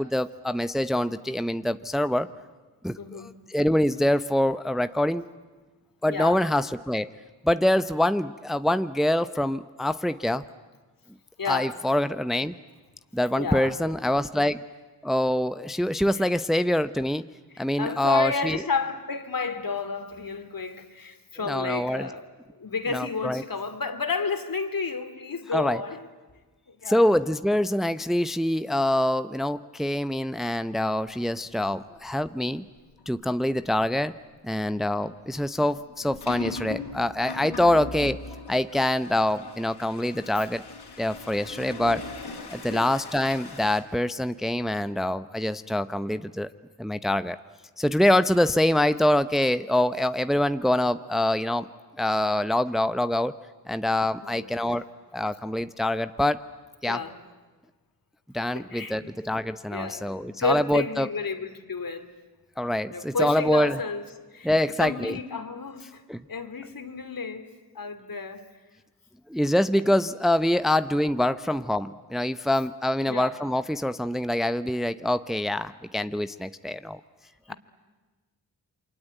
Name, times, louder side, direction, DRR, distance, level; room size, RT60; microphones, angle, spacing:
voice 1, 0.0-2.3 2.8-5.3 6.0-7.1 7.4-10.4 11.5-12.5 13.1-14.6 15.0-17.2 17.6-18.6 21.5-22.1 22.9-23.4 25.5-25.8 26.9-32.6 33.1-34.1 34.4-38.2 38.5-40.6 41.0-42.0 42.5-46.5 46.8-47.4 47.8-51.7 52.0-53.3 53.7-54.9 55.1-56.4 56.8-57.0 58.3-61.1 62.6-63.8 64.4-65.2 66.1-66.2 69.3-77.0 77.5-77.6, left 1 dB, ahead, 12 dB, 0.8 m, -25 dB
voice 2, 3.0-3.4 6.1-6.4 11.4-11.8 13.4-13.8 16.1-16.3 17.5-26.1 26.7-27.1 37.6-37.9 42.7-42.9 54.2-54.8 56.9-57.2 58.5-59.1 59.7-62.1 62.9-64.0 64.3-64.5 64.8-66.0 66.3-67.5 67.7-68.4 73.1-73.4 77.4-77.5, left 4 dB, 55° left, 9 dB, 2.7 m, -32 dB
sound 1, 33.0-33.1 33.6-33.8 34.9-43.8, left 3 dB, 80° left, 4.3 m, -40 dB
28.5 x 23.0 x 9.2 m, 1.3 s
cardioid pair, 40°, 40 cm